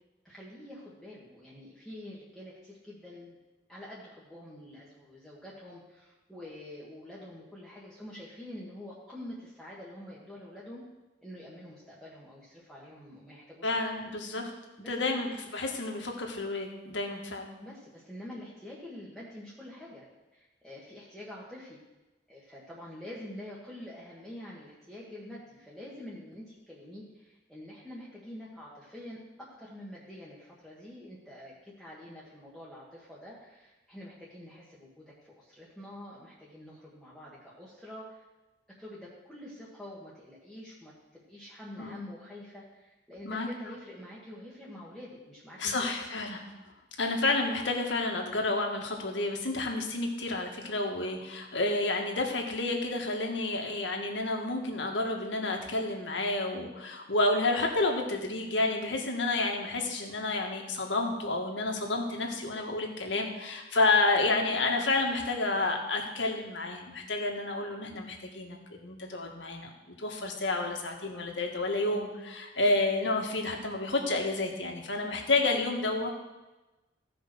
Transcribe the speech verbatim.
تخلّيه ياخد باله، يعني في رجالة كتير جدًا على قد حُبّهم لأزو زوجاتهم و وولادهم وكل حاجة، بس هُم شايفين إن هو قمة السعادة اللي هُم يدّوها لولادهم إنه يأمّنوا مستقبلهم أو يصرفوا عليهم وما يحتاجوش فعلًا، لحاجة. بالضبط. ده بس دايمًا ف باحس إنه بيفكّر في الولاد، دايمًا فعلًا. بس، بس إنّما الاحتياج المادي مش كل حاجة، آآ في احتياج عاطفي، آآ فطبعًا لازم لا يقل أهمية عن الاحتياج المادي، فلازم إن أنتِ تكلّميه إن إحنا محتاجينك عاطفيًا أكتر من ماديًا الفترة دي، أنت جيت علينا في موضوع العاطفة ده، إحنا محتاجين نحس بوجودك في أسرتنا، محتاجين نخرج مع بعض كأسرة، اطلبي ده بكل ثقة وما تقلقيش وما تبقيش حاملة إمم. هَم وخايفة، لإن ده معاكِ بجد حق. هيفرق معاكِ وهيفرق مع ولادِك مش معاكِ أنتِ صح بس. فعلًا. أنا فعلًا محتاجة فعلًا أتجرأ وأعمل الخطوة ديّة، بس أنتِ حمستيني كتير على فكرة، و آآ يعني دفعِك ليّا كده خلّاني يعني إن أنا ممكن أجرّب إن أنا أتكلّم معاه و وأقولها له حتى لو بالتدريج يعني، بحيث إن أنا يعني ما أحسّش إن أنا يعني صدمته أو إن أنا صدمت نَفْسي وأنا باقول الكلام. فيعني أنا فعلًا محتاجة أتكلّم معاه، محتاجة إن أنا أقول له إن إحنا محتاجينك، إن أنت تقعد معانا وتوفّر ساعة والّا ساعتين والّا تلاتة والّا يوم آآ نقعد فيه، ده حتى ما بياخدش أجازات يعني، فأنا محتاجة اليوم دوّة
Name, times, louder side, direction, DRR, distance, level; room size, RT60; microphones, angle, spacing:
voice 1, 0.2-3.4 3.7-10.8 11.2-13.8 14.3-14.4 14.8-15.3 17.6-20.0 20.3-21.8 22.3-38.2 38.8-46.0, left 1 dB, ahead, -7 dB, 1.6 m, -46 dB
voice 2, 13.6-14.5 14.9-17.5 41.8-42.1 43.2-43.5 45.6-46.4 47.0-76.1, left 2 dB, 85° left, 2 dB, 1.8 m, -30 dB
15.0 x 5.2 x 6.2 m, 1.1 s
head